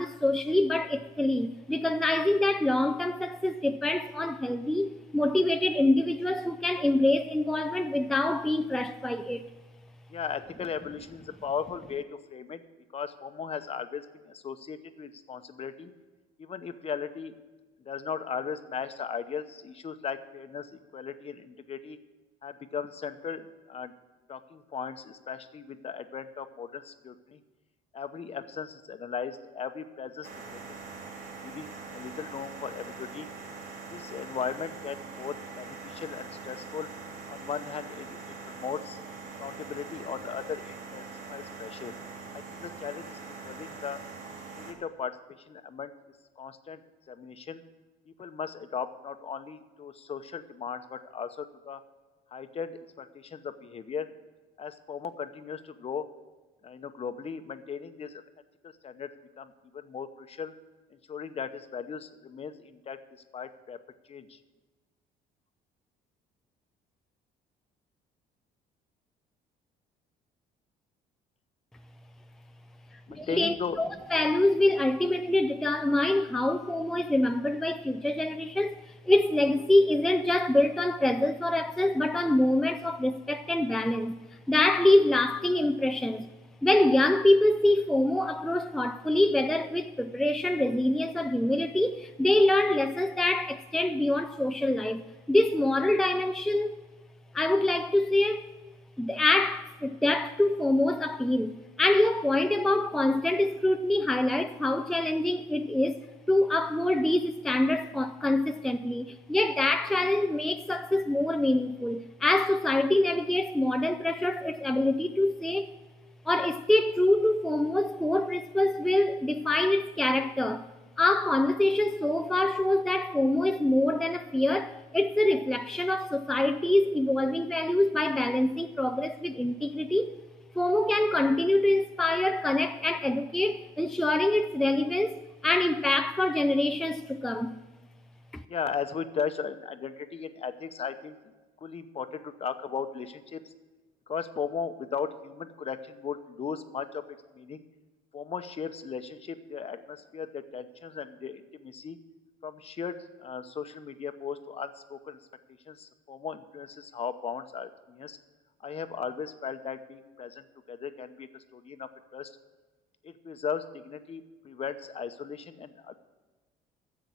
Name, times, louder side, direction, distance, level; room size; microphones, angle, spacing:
voice 1, 0.0-9.4 73.1-84.2 84.5-86.3 86.6-95.0 95.3-96.8 97.3-98.5 99.0-106.0 106.3-115.7 116.3-120.7 121.0-130.2 130.5-137.6 138.3-138.4, left 1 dB, ahead, 0.4 m, -25 dB
voice 2, 10.1-12.6 12.9-15.9 16.4-17.3 17.9-22.0 22.4-23.9 24.3-27.4 27.9-30.6 31.3-33.3 33.9-36.9 37.3-38.2 38.5-39.0 39.4-41.9 42.3-44.0 44.6-45.2 45.5-45.9 46.4-46.8 47.1-47.6 48.1-51.8 52.3-54.1 54.6-56.0 56.6-58.2 58.6-59.1 59.4-60.5 61.1-63.0 63.3-63.8 64.1-64.4 73.1-73.8 138.5-141.2 141.6-143.5 144.1-147.0 147.3-147.6 148.1-152.0 152.4-155.2 155.7-158.2 158.6-162.3 163.0-165.9, left 6 dB, 35° left, 0.8 m, -37 dB
sound 1, 30.2-44.7, right 4 dB, 55° right, 2.7 m, -43 dB
10.5 x 7.6 x 8.3 m
cardioid pair, 110°, 17 cm